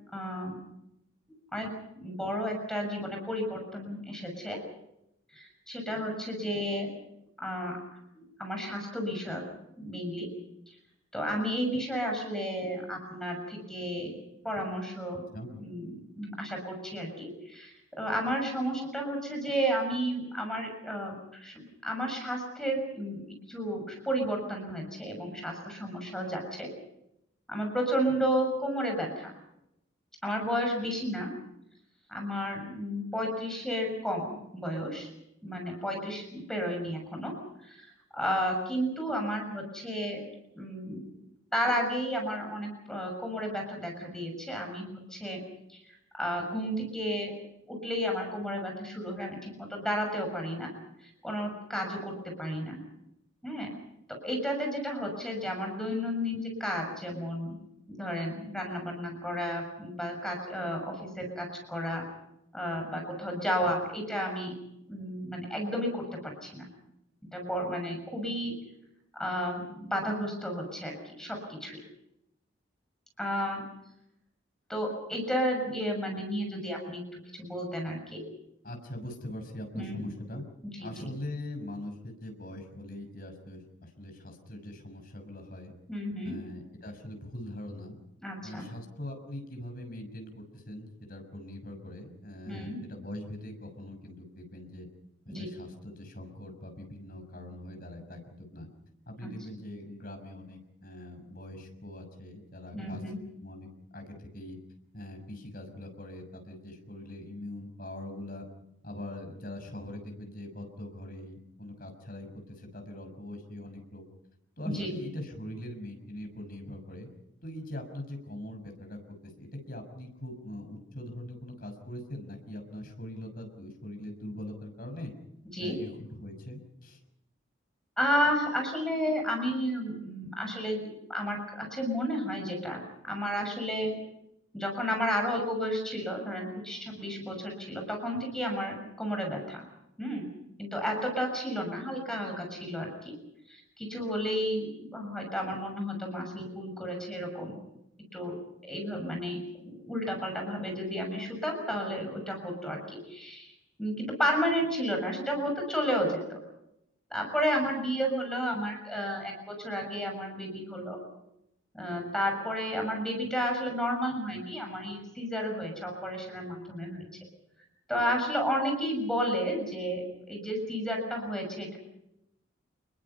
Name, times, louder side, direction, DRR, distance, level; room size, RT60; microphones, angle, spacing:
voice 1, 0.1-0.6 1.5-4.6 5.3-6.9 7.4-7.8 8.1-9.4 9.8-10.3 10.7-10.8 11.1-14.1 14.4-15.2 15.6-26.7 27.5-29.3 30.2-31.3 32.1-35.1 35.4-37.3 37.6-40.2 40.5-41.0 41.5-45.4 45.7-47.3 47.7-50.7 51.0-52.8 53.4-53.7 54.2-57.6 57.9-62.0 62.5-64.5 64.9-66.6 67.3-68.5 69.2-71.8 73.2-73.6 74.7-78.2 79.7-80.1 85.9-86.4 88.2-88.6 92.5-92.8 95.3-95.5 99.2-99.3 102.7-103.2 114.6-114.9 125.5-125.7 128.0-134.0 134.5-139.6 140.0-140.3 140.6-143.1 143.5-147.6 148.1-148.4 148.6-153.5 153.8-156.4 157.1-161.0 161.7-167.0 167.9-171.8, equal, 5° left, 1 dB, 6.6 m, -32 dB
voice 2, 78.6-80.4 80.8-85.7 86.2-88.0 88.4-94.9 95.2-98.7 99.1-103.0 103.4-103.7 103.9-104.6 104.9-108.4 108.8-114.0 114.6-117.1 117.4-125.1 125.6-127.0, left 1 dB, 45° left, 5 dB, 6.3 m, -42 dB
29.0 x 22.0 x 5.7 m, 0.82 s
head